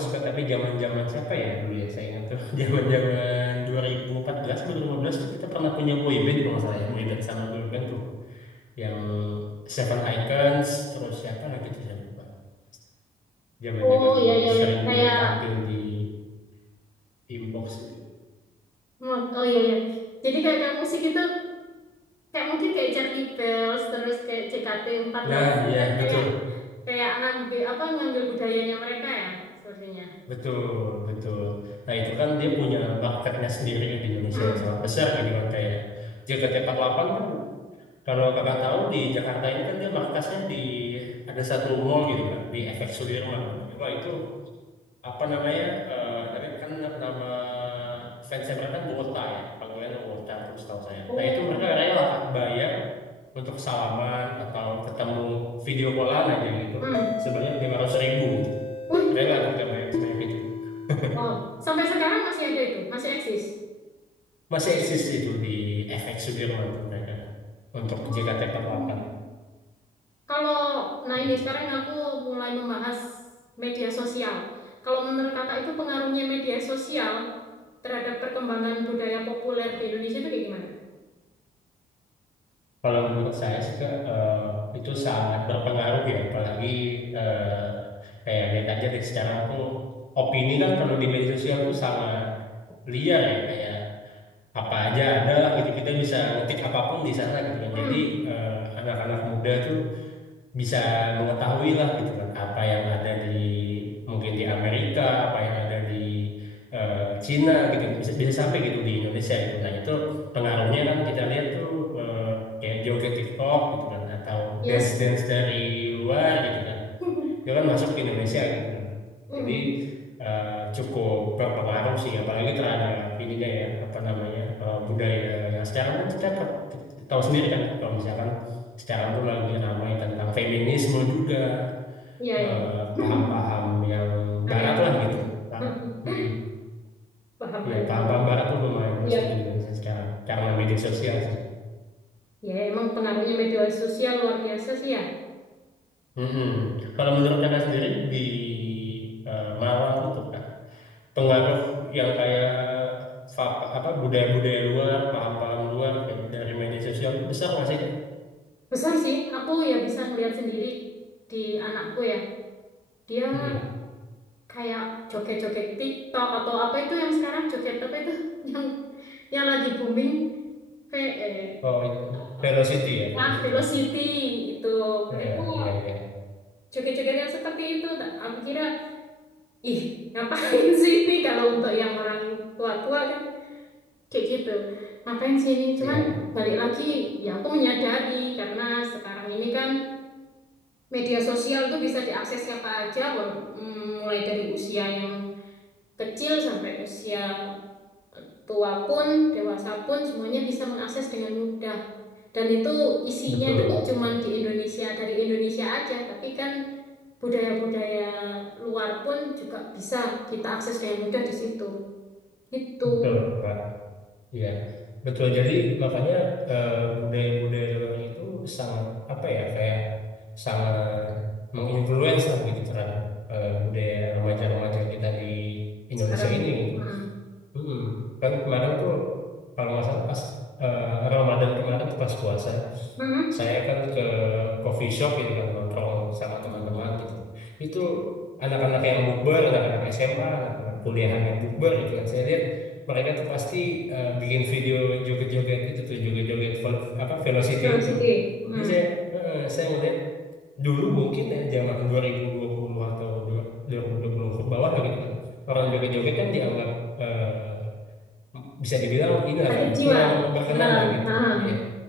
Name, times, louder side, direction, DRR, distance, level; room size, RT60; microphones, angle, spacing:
voice 1, 0.0-8.0 8.3-12.3 13.6-16.1 17.3-18.0 25.2-26.3 30.3-37.4 38.0-44.3 45.0-52.8 53.3-56.9 57.2-58.5 59.1-60.3 60.6-61.1 64.5-67.3 67.7-69.0 71.2-71.5 82.8-89.7 90.2-92.3 92.9-94.2 94.5-100.1 100.5-110.1 110.3-116.8 117.5-118.9 119.3-119.7 120.2-126.8 127.1-128.4 128.9-131.7 132.4-135.7 136.0-136.3 137.6-141.4 146.2-146.7 147.0-150.4 150.7-150.9 151.2-153.0 153.3-157.9 163.3-163.6 171.6-173.6 175.1-176.0 185.8-186.1 203.3-203.7 212.8-213.5 214.3-214.6 215.0-219.8 220.4-221.2 221.5-225.6 225.9-226.7 227.5-229.1 229.6-230.3 230.6-232.9 233.3-238.0 238.4-248.0 248.5-249.9 250.6-255.1 255.5-256.7 257.0-257.7 258.6-261.6, left 3 dB, 55° left, 0 dB, 6.4 m, -26 dB
voice 2, 13.8-15.4 19.0-21.3 22.3-25.5 25.8-26.2 26.9-29.4 29.6-30.1 34.3-34.6 51.1-51.6 56.8-57.1 58.9-59.1 61.1-61.4 61.6-63.5 68.0-69.0 70.3-73.0 73.6-77.3 77.8-80.7 97.7-98.0 114.6-114.9 117.0-117.3 117.6-117.7 119.3-119.6 132.2-132.7 132.9-133.4 134.5-135.0 135.6-136.3 137.4-138.1 139.0-139.3 142.4-145.1 158.7-160.7 161.3-162.2 163.1-163.6 164.5-170.2 170.9-171.5 172.4-172.5 173.1-175.7 176.7-178.7 179.6-183.5 184.1-189.9 190.9-195.2 196.0-197.6 198.1-201.8 202.3-206.7 207.2-211.8 212.5-213.2 226.1-226.5 226.8-227.1 233.0-233.3 247.6-248.7 259.5-260.1 260.5-261.5, left 1 dB, 20° left, -2 dB, 4.3 m, -26 dB
sound 1, 56.9-61.6, left 5 dB, 35° left, 0.7 m, -30 dB
24.0 x 12.0 x 4.7 m, 1.3 s
cardioid pair, 70°, 16 cm